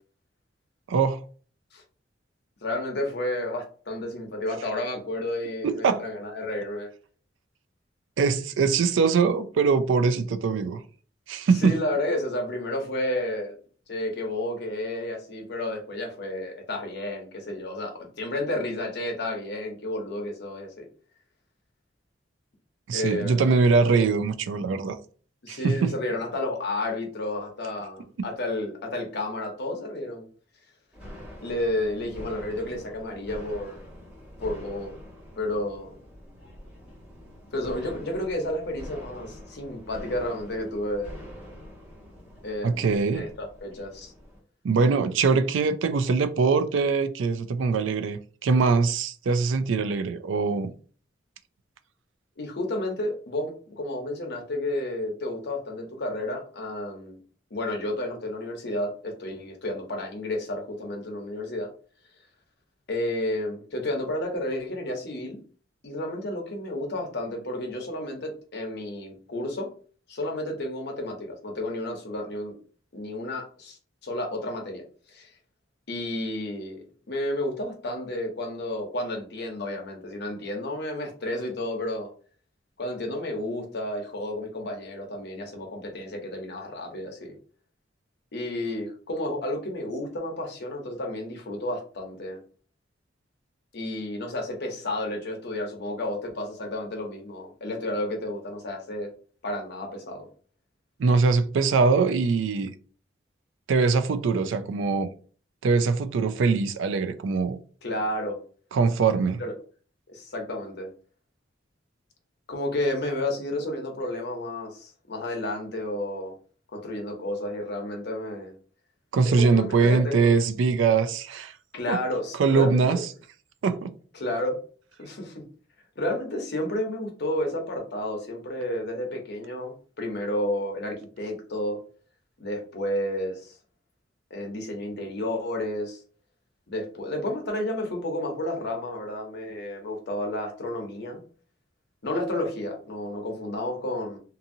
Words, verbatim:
Oh, Realmente fue bastante simpático. Hasta ahora me acuerdo y me entran ganas de reírme. es, es chistoso, pero pobrecito tu amigo. Sí, la verdad es, o sea, primero fue, che, qué bobo que es y así, pero después ya fue, estás bien, qué sé yo, o sea, siempre te risa, che, estás bien, qué boludo que sos, ese. Sí, yo también me hubiera reído mucho, la verdad. Sí, se rieron hasta los árbitros, hasta, hasta el, hasta el cámara, todos se rieron. Le, le dijimos al árbitro que le saque amarilla por, por bobo, pero, pero eso, yo, yo creo que esa es la experiencia más simpática realmente que tuve Ok. en, en estas fechas. Bueno, chévere que te guste el deporte, que eso te ponga alegre. ¿Qué más te hace sentir alegre? O, Y justamente vos, como vos mencionaste que te gusta bastante tu carrera, am, bueno, yo todavía no estoy en la universidad, estoy estudiando para ingresar justamente en la universidad. Eh, estoy estudiando para la carrera de ingeniería civil y realmente es lo que me gusta bastante porque yo solamente en mi curso solamente tengo matemáticas, no tengo ni una sola, ni, un- ni una sola otra materia. Y me, me gusta bastante cuando, cuando entiendo, obviamente. Si no entiendo, me, me estreso y todo, pero cuando entiendo me gusta y juego con mis compañeros también y hacemos competencias que terminadas rápido y así. Y como es algo que me gusta, me apasiona, entonces también disfruto bastante. Y no se hace pesado el hecho de estudiar. Supongo que a vos te pasa exactamente lo mismo. El estudiar algo que te gusta no se hace para nada pesado. no se hace pesado y te ves a futuro, o sea, como te ves a futuro feliz, alegre, como Claro, conforme. claro, exactamente. Como que me veo así resolviendo problemas más, más adelante o construyendo cosas y realmente me... Es como que Construyendo me, me entretengo. puentes, vigas, Claro, s- realmente, columnas. claro. Realmente siempre me gustó ese apartado, siempre desde pequeño, primero el arquitecto, después en diseño de interiores, después, después más tarde ya me fui un poco más por las ramas, ¿verdad? Me, me gustaba la astronomía, no la astrología, no, no confundamos con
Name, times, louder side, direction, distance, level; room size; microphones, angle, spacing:
voice 1, 0.9-1.2 5.6-6.0 8.2-10.8 11.3-11.8 22.9-25.0 25.5-25.9 28.2-28.3 42.6-43.2 44.6-50.7 101.0-102.7 103.7-105.1 105.6-107.6 108.7-109.4 119.1-121.5 121.9-122.0 122.4-123.0 123.6-123.9, right 4 dB, 80° right, 0.4 m, -22 dB
voice 2, 2.6-6.9 11.6-13.5 13.9-20.8 22.9-23.5 25.4-30.3 31.4-33.8 34.4-34.9 35.4-36.0 37.5-41.2 42.4-44.1 52.4-57.2 57.5-61.7 62.9-65.4 65.8-69.7 70.1-72.5 72.9-73.8 74.0-75.3 75.9-82.1 82.8-87.4 88.3-92.4 93.7-99.1 99.4-100.3 107.8-108.4 109.4-109.5 110.1-110.9 112.5-116.3 116.7-118.6 119.4-120.4 121.7-123.0 124.1-124.6 125.0-125.4 126.0-131.8 132.4-133.5 134.3-136.0 136.7-141.2 142.0-144.2, left 1 dB, 60° left, 0.8 m, -31 dB
sound 1, 30.9-44.4, equal, 5° right, 1.2 m, -45 dB
2.7 x 2.6 x 2.6 m
head